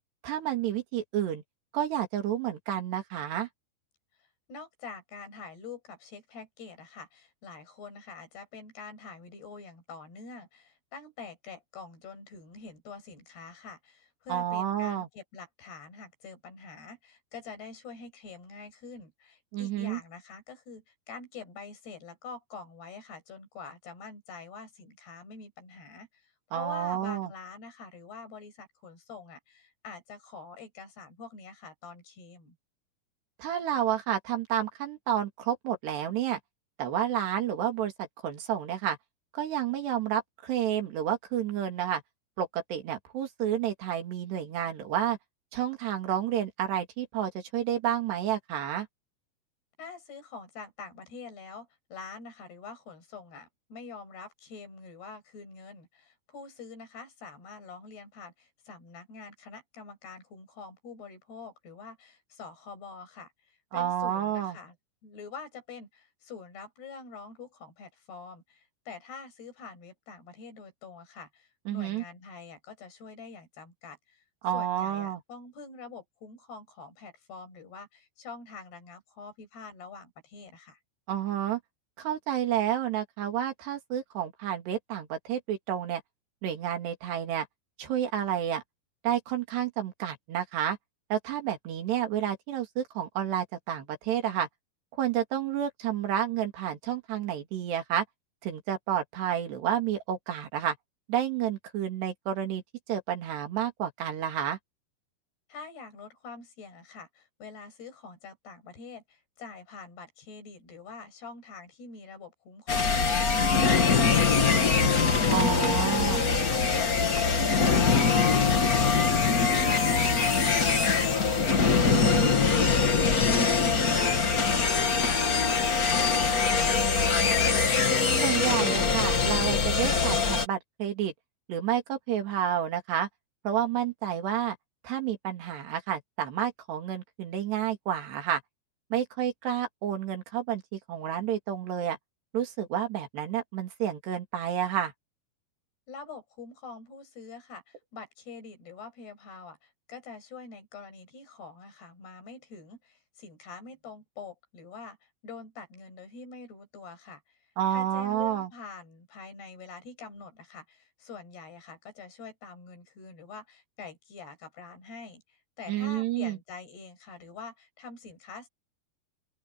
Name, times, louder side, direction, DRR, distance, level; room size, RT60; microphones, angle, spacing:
voice 1, 0.2-1.4 1.7-3.5 14.3-15.1 19.5-20.0 26.5-27.3 33.4-36.4 36.8-39.0 39.3-42.0 42.4-45.2 45.5-48.9 63.7-64.6 71.7-72.0 74.4-75.2 81.1-81.6 82.0-86.0 86.4-87.5 87.8-88.6 89.0-90.8 91.1-94.5 95.0-98.0 98.4-100.8 101.1-102.6 102.9-104.6 115.3-116.2 121.9-122.3 128.1-131.1 131.5-133.1 133.4-134.6 134.8-138.4 138.9-142.0 142.3-144.9 157.6-158.5 165.7-166.4, right 10 dB, 85° right, 4.7 m, -30 dB
voice 2, 4.2-32.5 49.8-64.7 65.0-80.8 105.5-115.7 116.1-119.1 119.6-127.6 145.9-168.5, left 5 dB, 75° left, 9.0 m, -46 dB
sound 1, 112.7-130.5, left 5 dB, 90° left, 0.8 m, -23 dB
open air
omnidirectional pair, 4.7 m